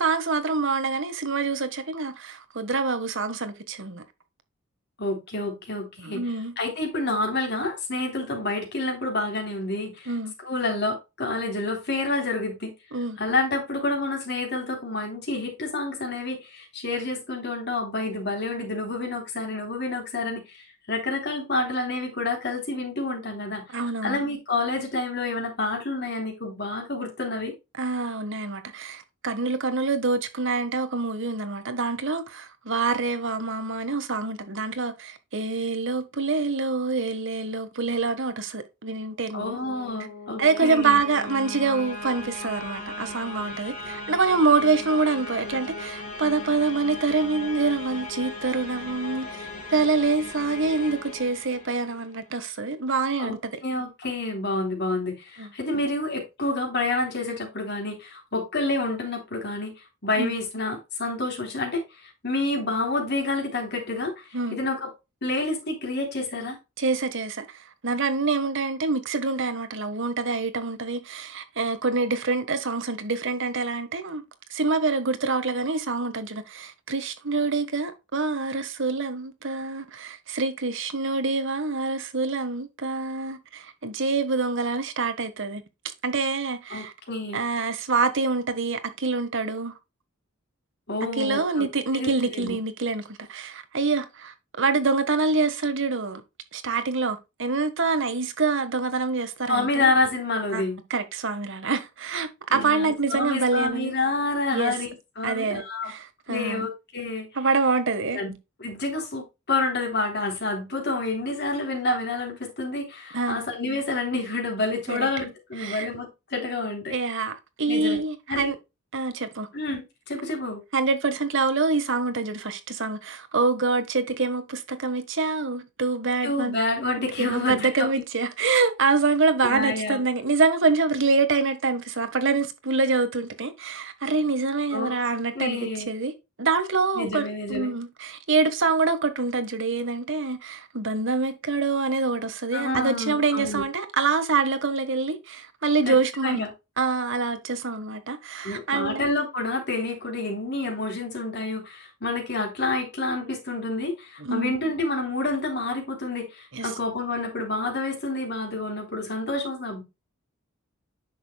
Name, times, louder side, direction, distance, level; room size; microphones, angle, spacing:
voice 1, 0.0-4.0 6.0-6.5 10.1-10.3 12.9-13.2 23.7-24.2 27.8-39.6 40.4-53.5 55.4-55.5 60.2-60.3 64.3-64.6 66.8-74.2 74.5-85.6 86.0-86.9 87.3-89.7 91.2-96.2 96.5-99.9 100.5-100.6 100.9-104.0 104.5-104.8 105.2-106.7 107.3-108.4 113.1-113.5 114.9-115.1 115.6-115.9 116.9-118.5 118.9-119.5 120.7-126.6 127.2-136.1 136.4-146.4 146.8-149.0 154.2-154.6 156.5-156.7, right 4 dB, 65° right, 1.5 m, -26 dB
voice 2, 5.0-6.2 6.6-10.1 10.4-12.7 13.2-23.8 24.0-27.5 39.3-41.0 53.2-59.7 60.0-64.9 65.2-66.6 86.7-87.4 90.9-91.7 91.9-92.6 99.5-100.8 102.5-104.9 105.2-105.9 106.3-107.3 108.1-108.3 108.6-116.9 117.7-118.0 118.3-118.5 119.5-120.6 126.2-127.9 129.4-130.0 134.7-134.9 135.4-135.9 137.0-137.7 142.5-143.6 145.9-146.0 146.2-146.5 148.4-159.8, left 2 dB, 55° left, 3.6 m, -28 dB
sound 1, 39.1-52.1, left 2 dB, 35° left, 3.9 m, -38 dB
10.0 x 6.7 x 2.3 m
head